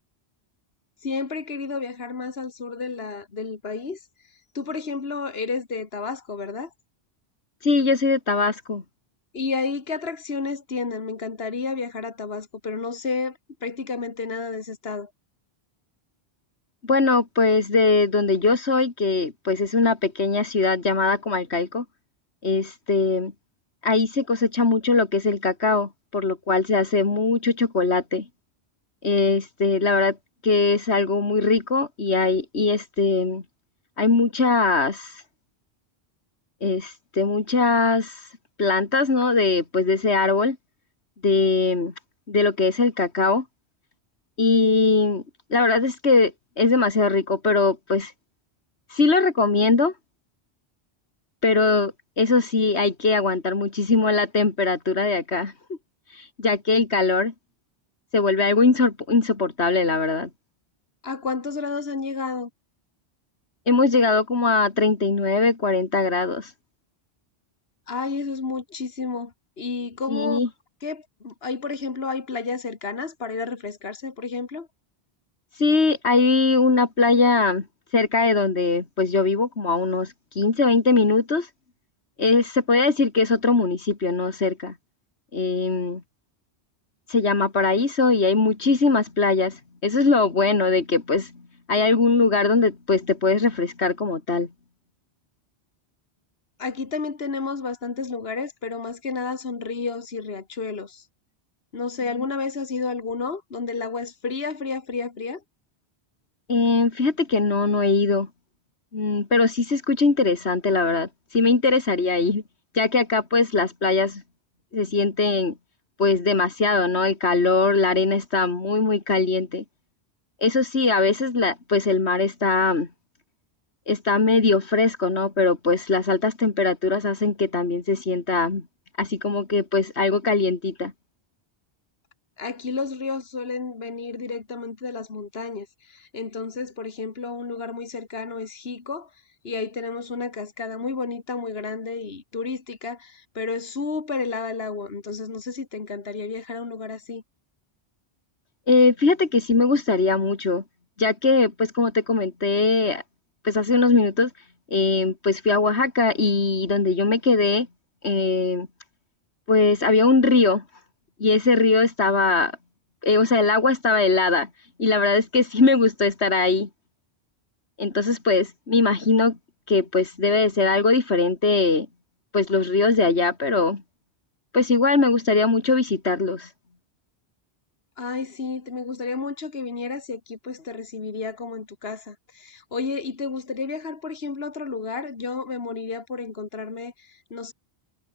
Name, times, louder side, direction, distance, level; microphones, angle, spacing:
voice 1, 1.0-6.7 9.3-15.1 61.0-62.5 67.9-70.4 70.8-74.7 96.6-101.1 101.7-105.4 132.4-147.2 178.0-187.5, left 4 dB, 70° left, 2.1 m, -31 dB
voice 2, 7.6-8.8 16.8-21.8 22.4-23.3 23.8-28.3 29.0-30.2 30.4-33.4 34.0-35.1 36.6-38.2 38.6-40.6 41.2-41.9 42.3-43.4 44.4-45.2 45.5-46.3 46.6-48.1 48.9-49.9 51.4-55.5 56.2-57.3 58.1-60.3 63.7-66.5 70.1-70.5 75.6-77.7 77.9-81.5 82.2-84.7 85.3-86.0 87.1-91.3 91.7-94.5 106.5-108.3 108.9-112.4 112.7-114.2 114.7-115.5 116.0-119.6 120.4-122.9 123.9-128.6 129.0-130.9 148.7-150.6 151.0-153.0 153.4-154.3 154.7-157.7 158.0-158.7 159.5-160.6 161.2-162.5 163.0-164.5 164.8-166.7 167.8-169.4 169.7-171.9 172.3-173.8 174.5-176.5, left 3 dB, 90° left, 2.7 m, -21 dB
omnidirectional pair, 1.1 m